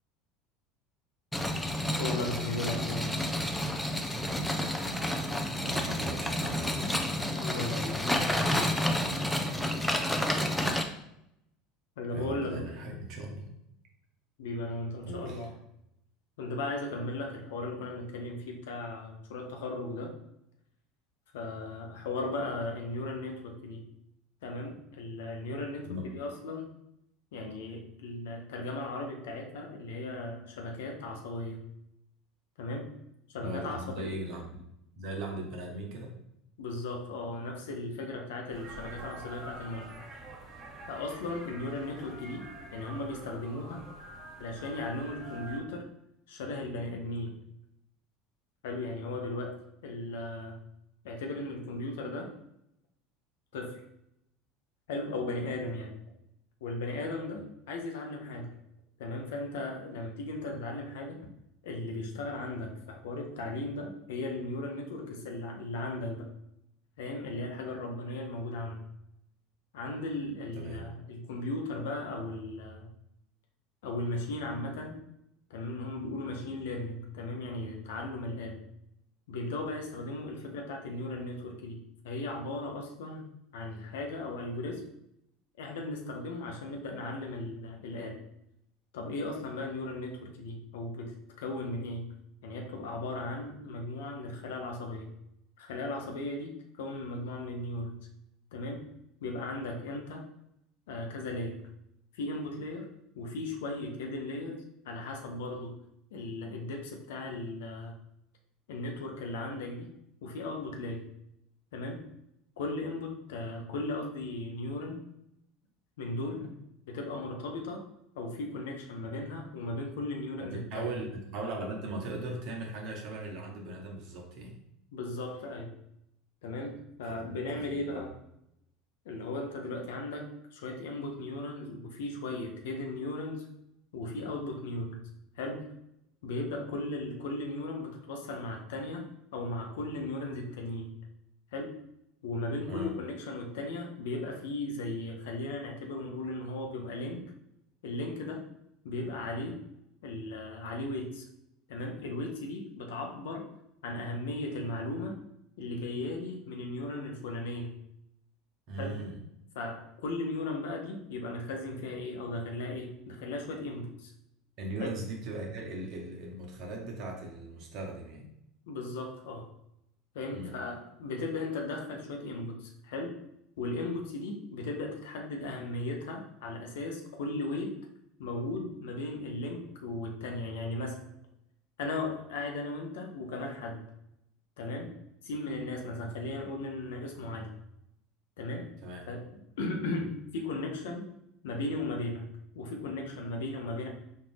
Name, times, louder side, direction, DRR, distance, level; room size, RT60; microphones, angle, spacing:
sound 1, 1.3-10.8, left 1 dB, 5° left, 0.5 m, -30 dB
voice 1, 2.0-3.1 7.4-8.8 12.0-12.7 14.4-15.5 16.4-20.1 21.3-23.8 24.4-26.7 27.3-31.6 32.6-32.9 33.3-34.1 36.6-39.9 40.9-42.4 42.7-43.8 44.4-45.9 46.3-47.3 48.6-50.6 51.0-52.3 53.5-53.8 54.9-56.0 56.6-58.5 59.0-61.2 61.6-66.3 67.0-68.8 69.7-72.9 73.8-75.0 75.5-78.6 79.3-81.8 82.0-83.2 83.5-84.8 85.6-88.2 88.9-92.1 92.4-95.1 95.6-98.0 98.5-98.8 99.2-100.2 100.9-101.6 102.1-102.9 103.1-105.7 106.1-108.0 108.7-109.9 110.2-111.0 111.7-112.0 112.6-115.0 116.0-116.5 116.9-117.8 118.1-120.9 124.9-125.7 126.4-128.1 129.0-133.5 133.9-135.0 135.4-135.6 136.2-139.0 139.3-140.9 141.5-141.7 142.2-147.2 147.8-148.4 148.8-149.6 150.0-151.3 151.7-153.4 153.8-155.1 155.6-157.7 158.8-159.0 159.6-164.1 164.8-164.9 168.7-169.5 170.1-173.1 173.6-177.7 178.2-181.1 181.8-183.8 184.6-184.9 185.2-187.5 188.4-188.7 189.1-189.2 189.6-191.0 191.4-192.3 192.5-193.9, left 2 dB, 75° left, 3 dB, 0.7 m, -36 dB
voice 2, 5.6-6.9 12.1-13.5 15.0-15.5 25.9-26.2 33.3-34.5 34.9-36.1 70.5-70.9 120.5-124.6 127.0-127.2 127.5-128.1 142.6-142.9 158.7-159.2 164.6-168.3 170.3-170.6 188.8-189.1, right 1 dB, 55° right, 0 dB, 1.1 m, -39 dB
sound 2, 38.5-45.6, right 2 dB, 30° right, 1.4 m, -46 dB
4.2 x 2.7 x 3.3 m, 0.80 s
hypercardioid pair, 80°, 0 cm